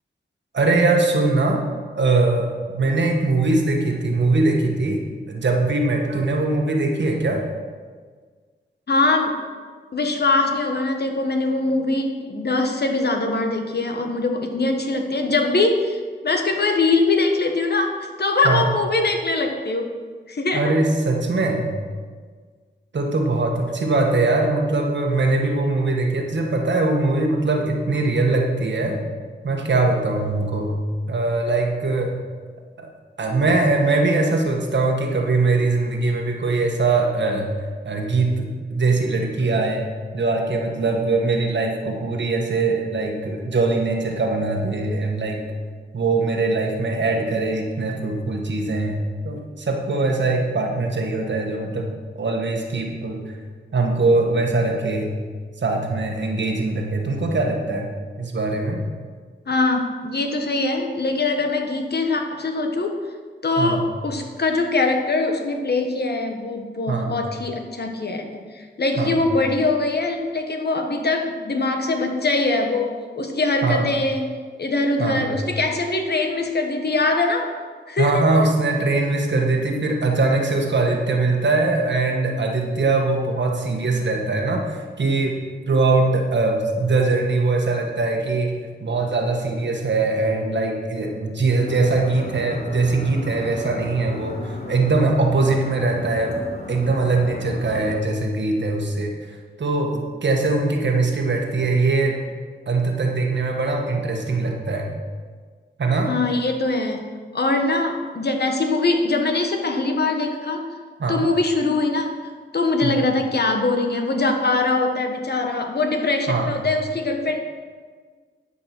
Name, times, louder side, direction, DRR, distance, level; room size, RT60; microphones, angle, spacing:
voice 1, 0.5-1.6 1.9-5.0 5.3-7.4 18.4-18.7 20.5-21.7 22.9-29.0 29.4-30.8 31.1-32.2 32.8-32.9 33.2-37.6 37.8-39.9 40.1-45.4 45.9-51.9 52.1-53.4 53.7-55.1 55.6-57.9 58.2-58.8 63.6-63.8 66.9-67.1 69.0-69.2 73.6-73.9 75.0-75.3 78.0-85.4 85.7-96.4 96.7-99.1 99.6-102.2 102.7-104.9 105.8-106.1 111.0-111.3 112.8-113.0 116.3-116.5, right 3 dB, 70° right, 2 dB, 1.6 m, -21 dB
voice 2, 8.9-9.3 9.9-19.9 20.3-20.7 59.5-63.0 63.4-74.3 74.6-77.5 77.9-78.2 106.1-110.7 111.1-112.1 112.5-117.4, left 3 dB, 60° left, 4 dB, 1.3 m, -22 dB
sound 1, 91.7-98.0, left 1 dB, 35° left, 1.5 m, -35 dB
11.5 x 5.7 x 6.0 m, 1.6 s
wide cardioid pair, 65°, 19 cm